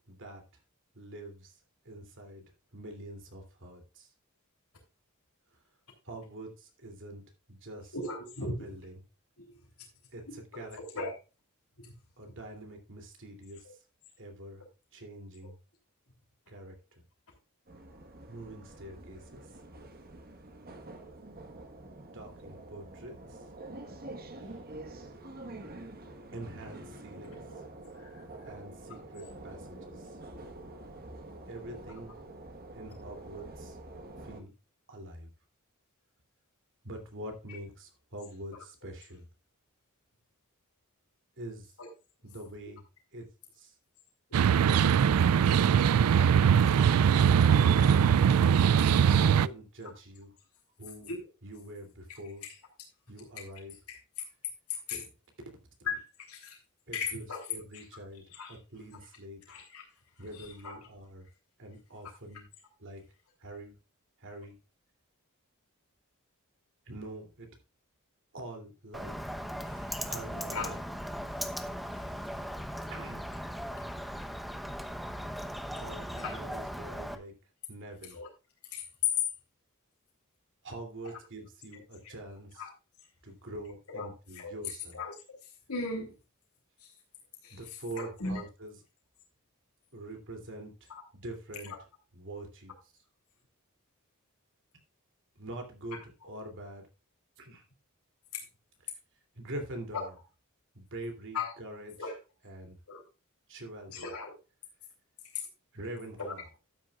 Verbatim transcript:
that lives inside millions of hearts. Hogwarts isn't just a building, it's a character, a dynamic, mysterious, ever changing character. Moving staircases, talking portraits, The next station is Holloway Road. enhanced ceilings, and secret passages. Everything in Hogwarts feel alive. But what makes Hogwarts special is the way it's doesn't judge you who you were before you arrive. It gives every child a clean slate, whether you are an orphan like Harry, Harry, know it all like Hermione, like Neville. Hogwarts gives you a chance to grow into yourself. Hmm. The four houses represent different virtues, not good or bad. Gryffindor, bravery, courage, and chivalry. Ravenclaw,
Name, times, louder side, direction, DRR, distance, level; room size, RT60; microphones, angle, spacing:
voice 1, 0.1-0.4 0.9-1.5 1.8-2.4 2.7-4.1 6.0-7.2 7.5-8.0 8.4-9.0 10.1-11.1 12.2-13.7 14.2-14.6 14.9-15.5 16.5-16.7 18.3-19.4 22.1-23.4 24.4-24.5 26.3-27.4 28.4-30.2 31.5-32.1 32.7-33.8 34.2-34.5 34.9-35.3 36.8-39.3 41.4-41.7 42.2-42.8 43.1-43.3 43.6-43.7 44.3-45.2 47.0-47.7 49.0-50.3 50.8-51.1 51.4-52.4 53.1-53.7 56.9-57.2 57.5-59.4 60.2-61.2 61.6-62.5 62.8-63.0 63.4-63.7 64.2-64.5 66.9-67.5 68.3-69.1 70.1-70.8 72.9-73.2 75.8-77.3 77.7-78.2 80.6-82.7 83.2-85.0 87.5-88.8 89.9-91.7 92.1-92.7 95.4-96.0 96.3-96.8 97.4-97.6 99.3-100.1 100.7-102.1 102.4-102.8 103.5-104.1 105.7-106.5, right 1 dB, 60° right, 4 dB, 2.9 m, -45 dB
voice 2, 7.9-8.7 10.5-11.1 28.0-28.1 41.8-41.9 47.7-47.9 51.1-51.2 53.9-54.0 54.9-55.0 55.8-56.0 56.3-56.6 56.9-57.4 57.7-57.8 58.4-58.6 59.5-59.8 60.3-60.7 69.6-69.9 70.5-70.7 71.9-72.0 76.2-76.3 78.1-78.3 78.7-78.8 82.0-82.1 82.6-82.7 83.9-85.1 85.7-86.1 87.4-87.6 88.0-88.4 90.9-91.0 91.6-91.8 101.3-101.5 102.0-102.1 102.9-103.0 103.9-104.3 106.2-106.3, left 3 dB, 90° left, 0 dB, 3.2 m, -37 dB
London Underground, 17.7-34.4, right 2 dB, 45° right, 1.4 m, -47 dB
sound 1, 44.3-49.5, right 8 dB, 90° right, 0.4 m, -22 dB
Bird, 68.9-77.2, equal, ahead, 0.9 m, -38 dB
12.5 x 9.2 x 2.4 m, 0.30 s
head